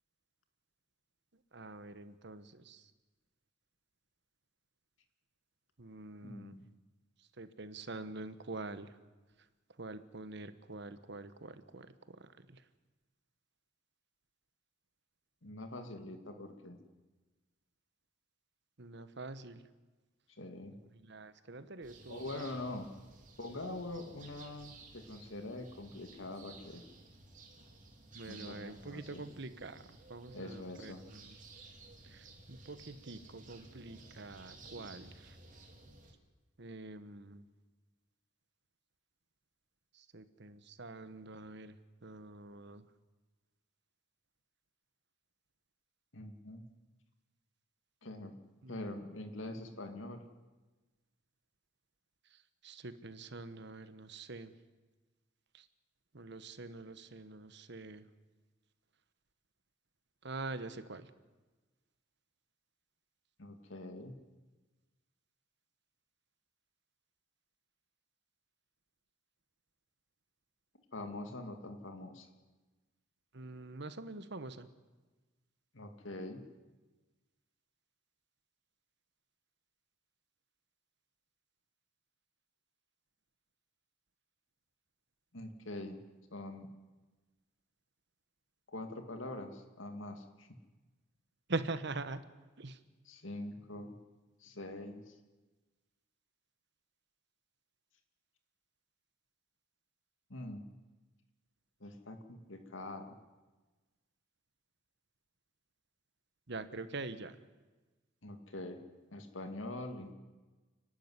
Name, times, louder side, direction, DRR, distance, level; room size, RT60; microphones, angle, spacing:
voice 1, 1.5-2.9 5.8-6.6 7.4-8.9 9.8-11.9 12.2-12.6 18.8-19.6 20.9-22.5 28.1-29.8 30.1-31.3 32.0-35.4 36.6-37.4 39.9-42.9 48.6-48.9 52.3-54.5 55.5-55.7 56.1-58.1 60.2-61.1 73.3-74.7 91.5-92.2 92.6-92.8 106.5-107.4, right 3 dB, 60° right, 12 dB, 1.3 m, -45 dB
voice 2, 6.2-6.7 15.4-16.8 20.4-20.8 22.1-22.9 23.4-26.8 28.2-29.2 30.3-31.0 46.1-46.6 48.0-48.4 48.7-50.2 63.4-64.2 70.9-72.3 75.7-76.5 85.3-86.0 86.3-86.7 88.7-90.5 93.1-94.0 94.4-95.1 100.3-100.6 101.8-103.2 108.2-108.8 109.1-110.1, left 2 dB, 75° left, 6 dB, 2.5 m, -44 dB
sound 1, 21.8-36.1, right 3 dB, 40° right, 3.3 m, -55 dB
29.5 x 12.0 x 9.7 m, 1.2 s
head